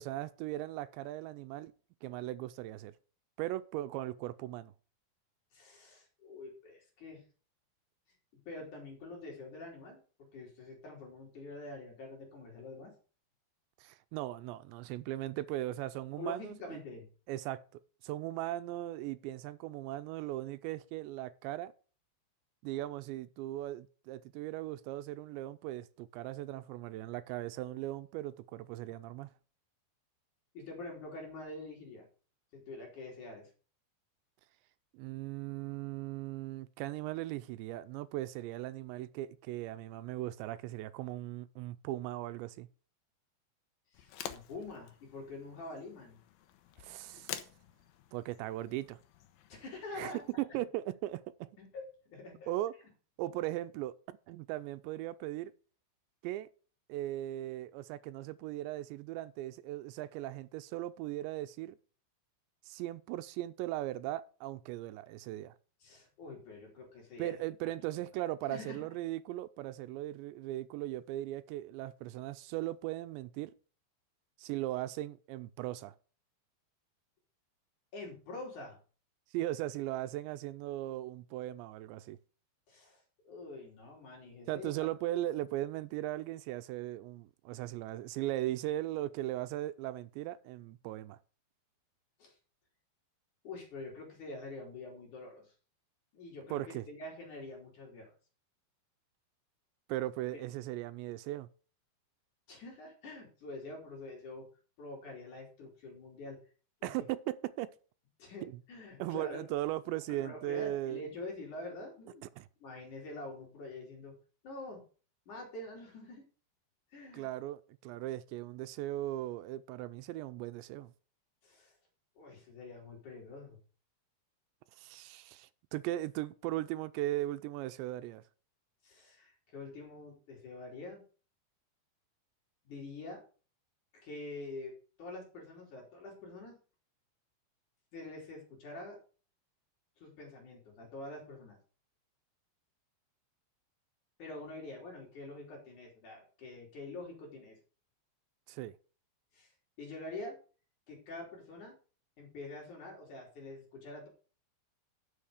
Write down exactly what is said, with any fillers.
personas tuvieran la cara del animal, ¿qué más les gustaría hacer? Pero pues, con el cuerpo humano. Uy, es que... Pero también con los deseos del animal, porque usted se transforma en un tigre de daría ganas de comerse a los demás. No, no, no, simplemente pues, o sea, son humanos. Lógicamente. Exacto, son humanos y piensan como humanos, lo único es que la cara, digamos, si tú, a, a ti te hubiera gustado ser un león, pues tu cara se transformaría en la cabeza de un león, pero tu cuerpo sería normal. ¿Y usted, por ejemplo, qué animal elegiría si tuviera que desear eso? Mm, ¿qué animal elegiría? No, pues sería el animal que, que a mí más me gustara, que sería como un, un puma o algo así. Un puma. ¿Y por qué no un jabalí, man? Porque está gordito. O, o por ejemplo, también podría pedir que, eh, o sea, que no se pudiera decir durante ese, o sea, que la gente solo pudiera decir cien por ciento la verdad, aunque duela ese día. Uy, pero yo creo que Pero, sería. eh, pero entonces, claro, para hacerlo ridículo, para hacerlo de ri- ridículo, yo pediría que las personas solo pueden mentir si lo hacen en prosa. En prosa. Sí, o sea, si lo hacen haciendo un poema o algo así. Uy, no, man, y O sea, ese tú solo igual. puedes, le, le puedes mentir a alguien si hace un, o sea, si lo hace, si le dice lo que le vas a la mentira en poema. Uy, pero yo creo que ese día sería un día muy doloroso. Y yo creo ¿Por que ese qué? día generaría muchas guerras. Pero pues Porque ese sería mi deseo. su deseo, pero su deseo provocaría la destrucción mundial. Porque, Bueno, claro, todos los pero vean, el presidentes, hecho de decir la verdad, imagínese la ONU por allá diciendo, no, maten a los... claro, claro, y es que un deseo, eh, para mí sería un buen deseo. Uy, eso sería muy peligroso. ¿Tú qué, tú por último, qué último deseo darías? ¿Qué último deseo haría? Diría que todas las personas, o sea, todas las personas, se les escuchara sus pensamientos, a todas las personas. Pero uno diría, bueno, ¿y qué lógica tiene eso? O sea, ¿qué, qué ilógico tiene eso? Sí. Y yo lo haría que cada persona empiece a sonar, o sea, se les escuchara to-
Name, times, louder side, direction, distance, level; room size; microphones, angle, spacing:
voice 1, 0.0-1.7 2.0-2.9 3.4-4.7 13.8-16.8 17.3-17.6 18.0-21.7 22.6-29.3 34.9-42.7 46.8-47.4 48.1-49.0 50.0-51.2 52.5-52.7 53.2-55.5 56.2-56.5 56.9-61.8 62.7-65.5 67.2-73.5 74.4-75.9 79.3-82.2 84.5-91.2 96.5-96.8 99.9-101.5 106.8-107.7 109.0-111.0 112.4-112.5 117.1-120.9 124.8-128.2 148.5-148.7, right 15 dB, 85° right, 2.8 m, -38 dB
voice 2, 5.5-7.2 8.5-10.0 10.3-12.9 16.2-17.1 30.5-32.0 32.5-33.5 43.9-46.2 49.5-50.2 51.6-52.5 65.8-67.3 67.6-68.0 68.5-68.9 77.9-78.8 82.7-84.7 92.2-92.3 93.4-95.5 96.1-98.1 102.5-104.4 104.8-106.4 106.8-106.9 108.2-109.4 110.2-112.2 112.6-114.1 114.4-114.8 115.3-116.2 116.9-117.3 121.4-121.8 122.2-123.6 128.8-131.0 132.7-133.2 134.0-136.6 137.9-139.0 140.0-141.6 144.2-147.6 149.3-149.5 149.8-150.4 150.9-151.7 152.2-154.1, left 2 dB, 45° left, 4.4 m, -46 dB
sound 1, 43.9-50.3, left 11 dB, 75° left, 2.3 m, -49 dB
11.5 x 6.5 x 5.0 m
omnidirectional pair, 5.2 m